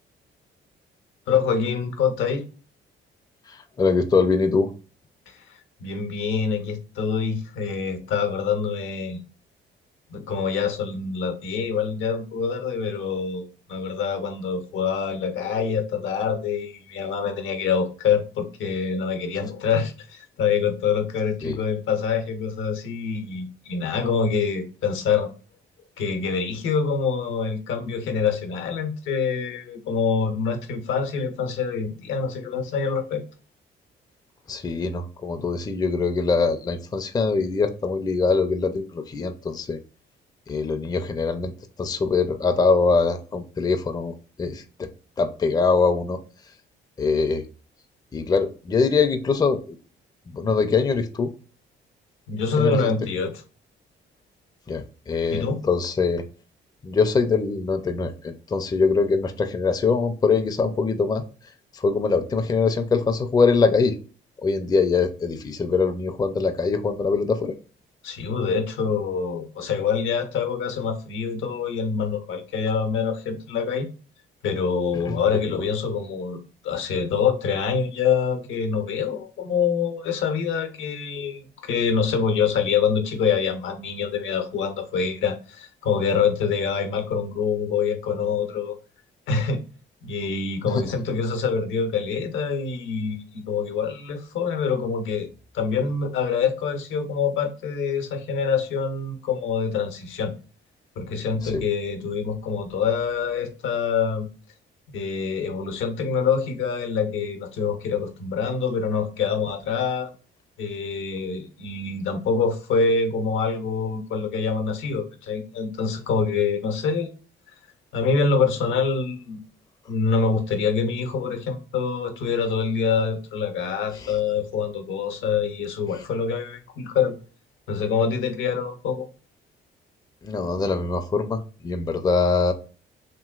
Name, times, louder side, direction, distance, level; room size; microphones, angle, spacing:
voice 1, 1.3-2.4 5.3-9.2 10.1-25.3 26.0-33.2 52.3-53.4 55.3-55.6 68.0-73.9 74.4-88.7 89.3-89.6 90.0-95.3 95.5-100.3 101.0-104.3 104.9-110.1 110.6-117.1 117.9-119.4 119.9-127.1 127.7-129.1, left 6 dB, 80° left, 0.7 m, -25 dB
voice 2, 3.5-4.7 21.4-21.6 34.5-39.8 40.5-41.5 41.8-44.9 45.2-46.2 47.0-47.5 48.1-49.8 50.3-51.3 52.6-52.8 54.7-56.2 56.8-61.2 61.7-64.0 64.4-67.5 75.1-75.2 90.7-90.8 101.5-101.6 124.0-124.1 130.2-132.5, left 4 dB, 20° left, 0.4 m, -23 dB
2.9 x 2.9 x 2.3 m
cardioid pair, 90°, 20 cm